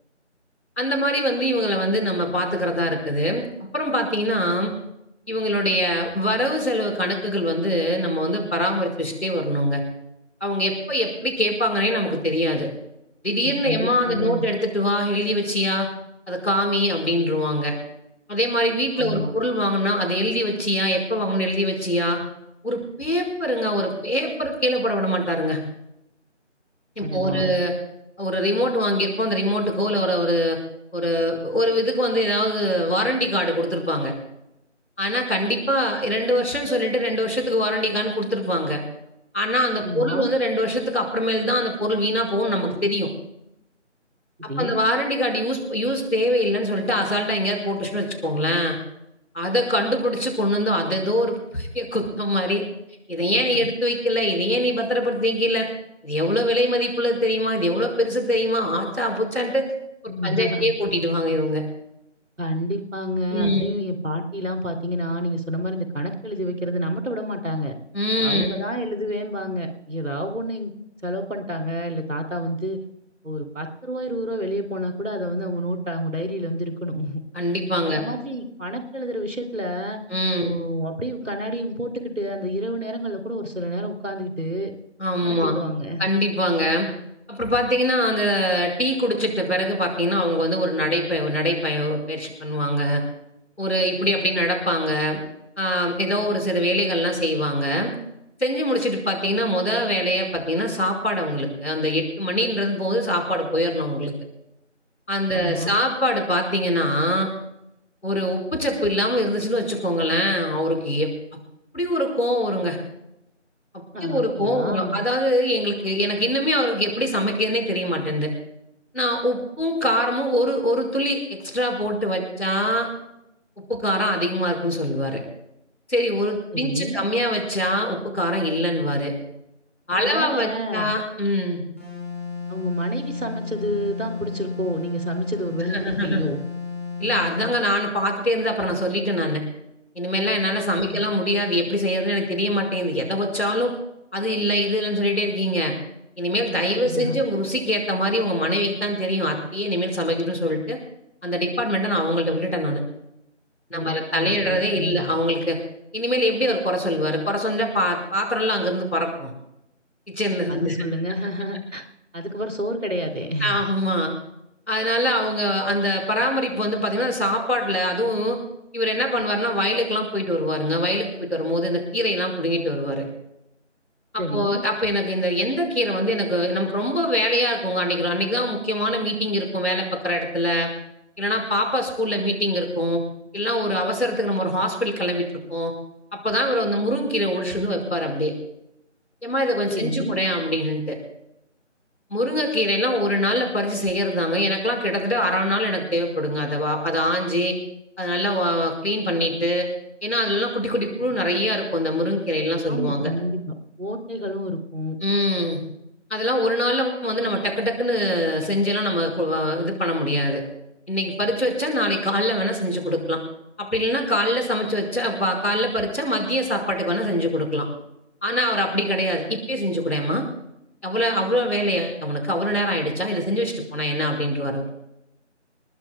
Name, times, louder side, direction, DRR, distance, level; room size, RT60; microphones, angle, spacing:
voice 1, 0.8-4.7 5.3-9.8 10.4-12.7 13.2-15.9 16.3-17.7 18.3-22.2 22.6-25.6 27.0-27.7 28.2-30.6 30.9-34.1 35.0-38.8 39.3-43.1 44.4-48.8 49.3-52.6 53.1-55.7 56.0-59.7 60.2-61.6 63.3-63.7 67.9-68.5 77.3-78.0 80.1-80.5 85.0-85.6 86.0-86.9 87.3-93.0 93.6-95.2 95.6-97.9 98.4-104.1 105.1-107.3 108.0-111.1 111.7-112.8 113.7-118.3 118.9-122.9 123.6-125.2 125.9-129.1 129.9-131.6 135.7-136.2 137.0-139.4 139.9-143.7 144.1-145.7 146.2-150.8 151.2-152.8 153.7-155.6 155.9-159.3 160.1-160.7 163.4-164.1 164.7-168.4 168.7-173.1 174.1-180.7 181.2-183.0 183.3-185.7 186.1-188.3 189.2-191.0 192.1-197.6 198.0-199.7 200.0-203.1 205.0-205.6 206.1-210.4 210.9-213.2 213.6-217.7 218.2-220.2 220.8-224.7, equal, 65° left, 2 dB, 5.1 m, -23 dB
voice 2, 13.4-14.4 19.0-19.3 27.0-27.6 39.8-40.3 44.5-44.8 53.5-53.7 60.1-60.7 62.4-67.7 68.2-70.7 71.0-72.8 73.2-77.2 77.9-80.0 80.4-84.7 85.2-86.1 105.3-105.8 113.9-115.0 126.5-127.0 129.9-130.9 132.5-136.4 140.7-141.0 146.8-147.2 153.7-155.1 160.5-161.8 162.1-163.6 174.2-174.6 189.7-190.2 202.7-203.4 203.8-205.0, equal, 90° right, 4 dB, 3.0 m, -28 dB
sound 1, 131.8-137.6, left 5 dB, 10° left, 2.8 m, -32 dB
25.5 x 19.0 x 2.3 m, 0.84 s
figure-of-eight pair, 175°, 36 cm